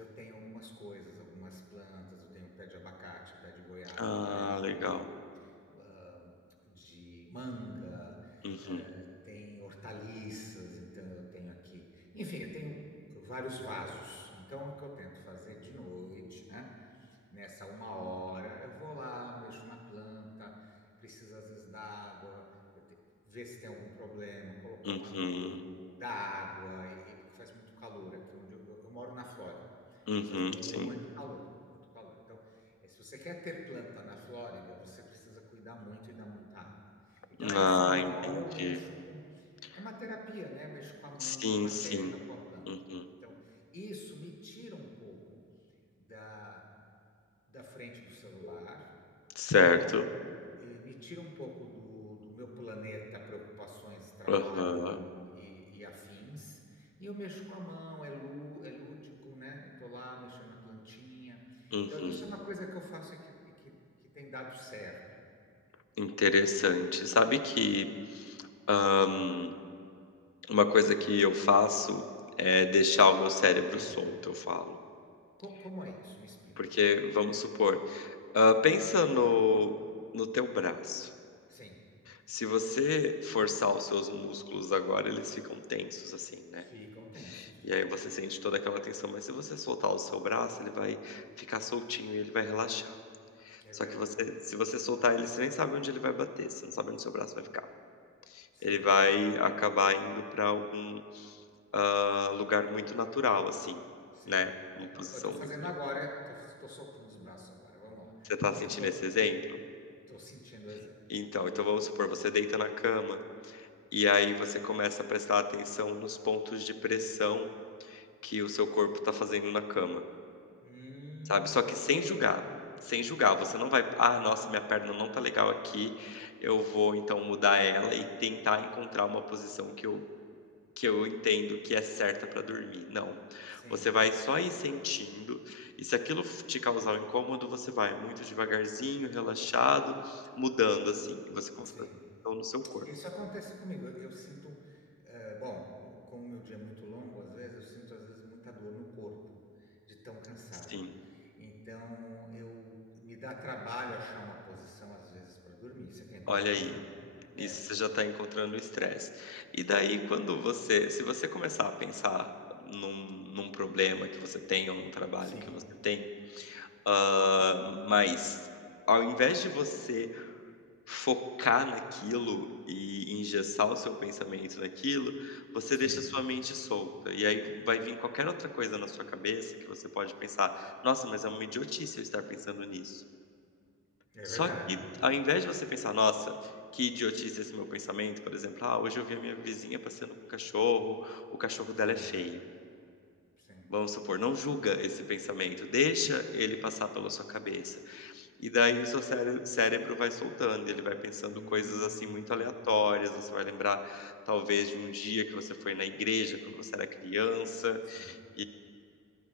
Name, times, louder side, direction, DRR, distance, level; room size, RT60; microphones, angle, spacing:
voice 1, 0.0-6.3 6.7-12.8 13.1-22.4 22.7-22.8 23.3-29.6 29.9-31.4 31.9-36.8 37.1-39.5 39.7-42.7 43.2-45.4 46.0-46.9 47.5-48.9 50.6-63.2 63.4-65.2 73.7-74.0 75.4-76.6 81.5-81.8 86.5-87.7 93.6-94.0 98.5-98.8 104.1-104.5 104.9-109.3 110.1-110.9 114.1-114.2 120.6-122.3 133.5-133.9 141.6-142.0 142.8-157.0 157.3-157.6 165.2-165.5 175.7-176.0 184.1-184.8 191.8-192.1 193.4-193.7 201.3-202.6 207.9-208.1, left 1 dB, 40° left, 0 dB, 1.2 m, -46 dB
voice 2, 4.0-5.1 8.4-8.9 24.8-25.6 30.1-30.9 37.4-38.8 39.6-39.7 41.2-42.1 42.7-43.0 49.4-50.1 54.3-55.0 61.7-62.2 66.0-68.4 68.7-69.6 70.5-72.0 72.4-74.8 76.6-79.8 80.1-81.1 82.3-86.7 87.3-92.9 93.5-97.7 98.3-101.3 101.7-103.8 104.3-105.5 108.3-109.4 111.1-117.5 117.9-120.1 121.3-122.4 122.8-130.0 130.8-141.9 142.2-142.6 150.7-150.9 156.3-156.8 157.4-162.3 162.7-166.1 166.3-168.4 168.9-170.3 170.9-183.0 184.3-184.5 185.0-186.3 186.7-192.4 193.7-208.4, left 5 dB, 85° left, 11 dB, 0.5 m, -30 dB
14.5 x 11.5 x 3.5 m, 2.3 s
head